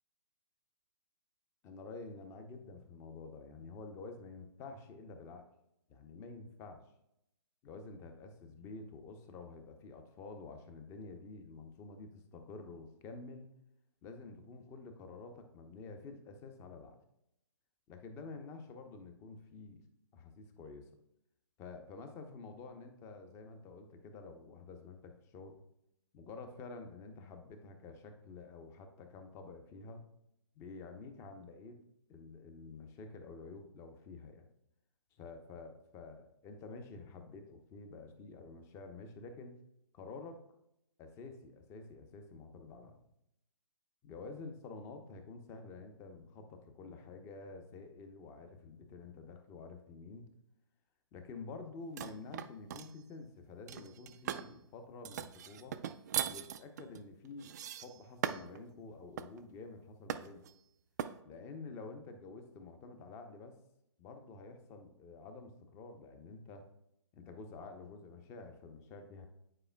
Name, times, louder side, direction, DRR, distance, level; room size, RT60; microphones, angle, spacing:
voice 1, 1.6-5.5 5.9-6.8 7.6-13.5 14.0-17.0 17.9-19.8 20.1-20.9 21.6-25.6 26.1-30.1 30.5-31.8 32.1-34.5 35.2-39.6 39.9-40.4 41.0-43.0 44.0-50.3 51.1-55.8 56.2-57.5 57.8-60.5 61.2-63.6 64.0-66.7 67.1-69.3, left 3 dB, 20° left, 7 dB, 0.7 m, -49 dB
sound 1, 52.0-52.9 53.7-54.5 55.0-58.6 59.2-59.4 60.1-60.5 61.0-61.2, right 9 dB, 35° right, 0.3 m, -39 dB
9.8 x 4.8 x 2.2 m, 0.81 s
hypercardioid pair, 145°, 15 cm